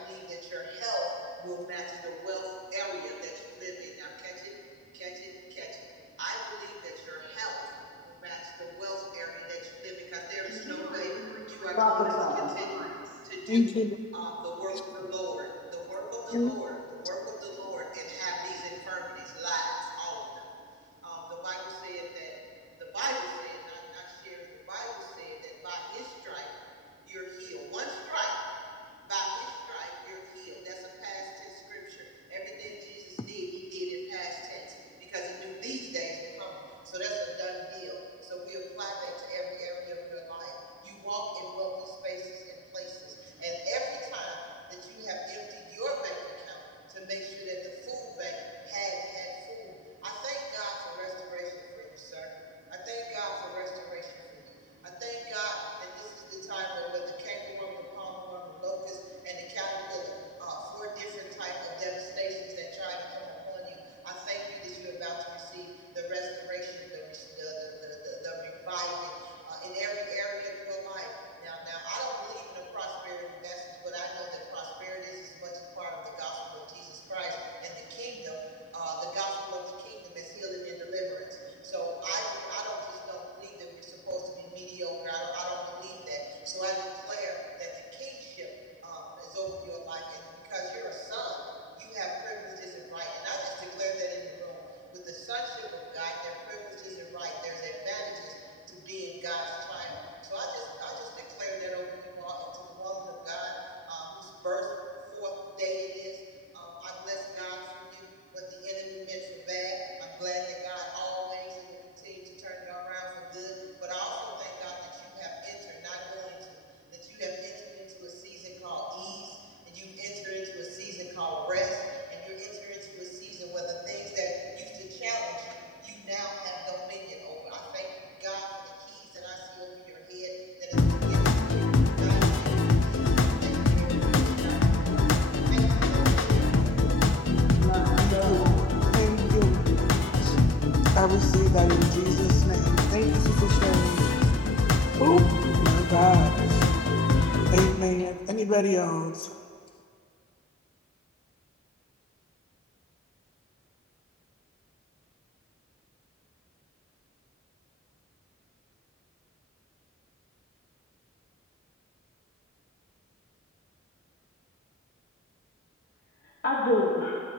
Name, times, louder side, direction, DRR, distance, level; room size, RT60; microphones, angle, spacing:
voice 1, 0.0-4.6 4.9-5.8 6.2-13.7 14.1-20.7 21.0-22.3 22.8-26.5 27.1-28.3 29.1-40.5 40.8-44.4 44.7-46.6 46.9-88.5 88.8-104.7 105.0-106.2 106.5-108.1 108.3-128.5 128.8-131.7 132.0-135.2 135.5-136.8, right 1 dB, 75° right, -3 dB, 2.9 m, -38 dB
voice 2, 12.2-12.5 137.6-138.4 166.4-167.2, left 2 dB, 50° left, -3 dB, 1.4 m, -26 dB
voice 3, 13.5-14.0 16.3-16.5 138.0-138.7 138.9-139.9 140.2-140.4 140.9-144.3 145.0-145.3 145.6-146.6 147.5-149.3, left 2 dB, 25° left, 9 dB, 0.4 m, -27 dB
sound 1, 130.7-147.7, left 3 dB, 85° left, 0.6 m, -23 dB
24.0 x 12.0 x 3.0 m, 2.2 s
head